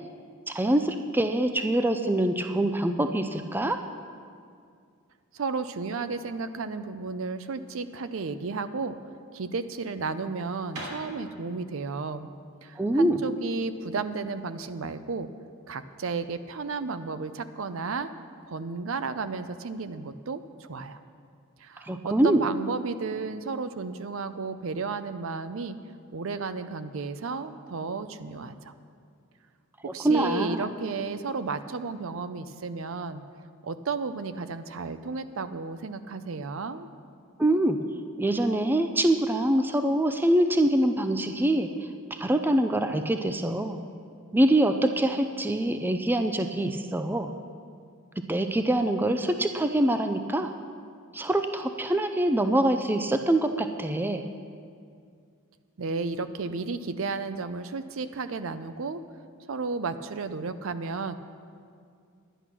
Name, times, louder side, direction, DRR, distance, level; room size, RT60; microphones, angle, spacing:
voice 1, 0.5-3.8 12.8-13.2 21.9-22.4 30.0-30.6 37.4-37.8 38.2-41.7 42.1-43.8 44.3-47.3 48.3-50.5 51.1-54.2, right 1 dB, 10° right, 7 dB, 0.4 m, -24 dB
voice 2, 5.3-9.0 9.3-12.3 12.6-15.3 15.7-18.1 18.5-21.0 21.6-25.8 26.1-28.7 29.9-33.2 33.6-36.9 55.8-59.0 59.5-61.2, right 4 dB, 65° right, 11 dB, 0.5 m, -33 dB
sound 1, 10.6-14.5, right 1 dB, 85° right, 3.1 m, -45 dB
10.5 x 10.0 x 6.0 m, 2.3 s
head